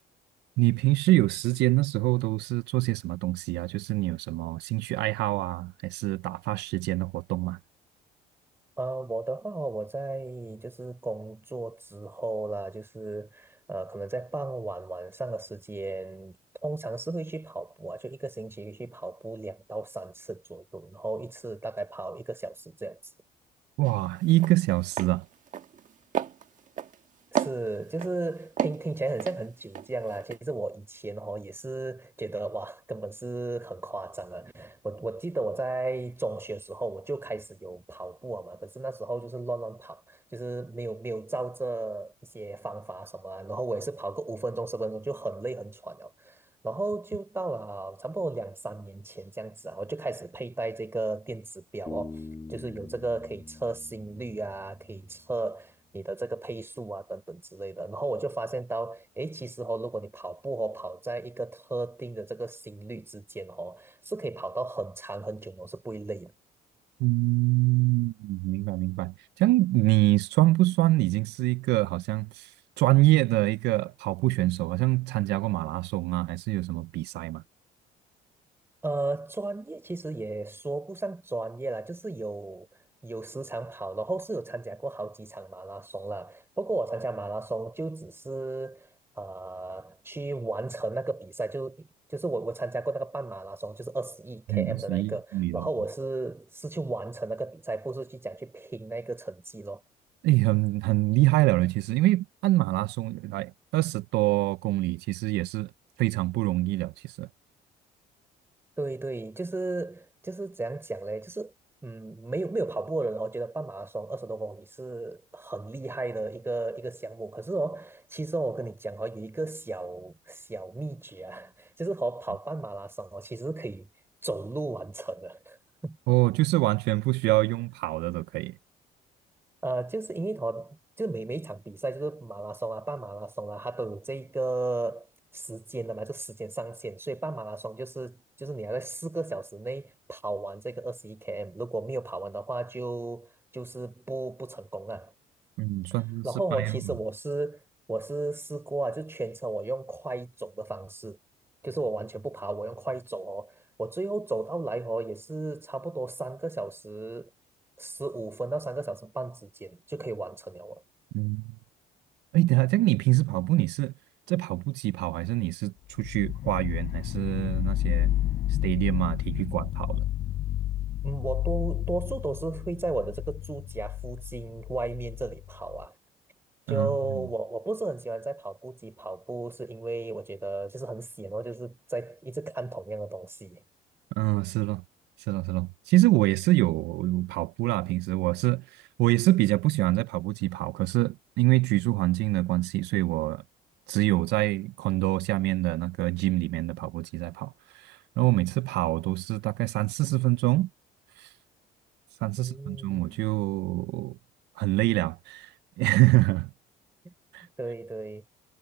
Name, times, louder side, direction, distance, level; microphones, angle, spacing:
voice 1, 0.6-7.6 23.8-25.3 67.0-77.4 94.5-95.7 100.2-105.7 106.0-107.3 126.1-128.6 145.6-146.7 161.1-161.5 162.3-163.9 164.3-168.1 168.6-170.0 176.7-177.2 184.2-184.8 185.3-193.4 193.9-200.7 201.2-201.3 202.2-204.2 204.6-206.5 207.3-207.5, right 18 dB, 85° right, 0.6 m, -25 dB
voice 2, 8.8-16.4 16.6-23.0 27.3-66.3 78.8-82.7 83.0-88.9 89.1-99.8 108.8-111.5 111.8-123.9 124.2-125.6 125.8-126.0 129.6-135.1 135.3-145.1 146.2-147.6 147.9-151.2 151.6-157.3 157.8-160.8 171.0-175.9 176.7-183.6 202.4-203.2 207.0-207.1 207.6-208.2, right 2 dB, 15° right, 3.8 m, -34 dB
sound 1, 23.8-24.0 24.3-24.6 24.9-25.1 25.5-25.9 26.1-27.0 27.4-28.1 28.6-29.9 30.2-30.4, right 9 dB, 50° right, 1.4 m, -31 dB
Bass guitar, 51.9-55.4, left 3 dB, 15° left, 2.0 m, -44 dB
Hell's foundation A, 166.0-175.9, left 13 dB, 70° left, 4.4 m, -31 dB
cardioid pair, 110°, 17 cm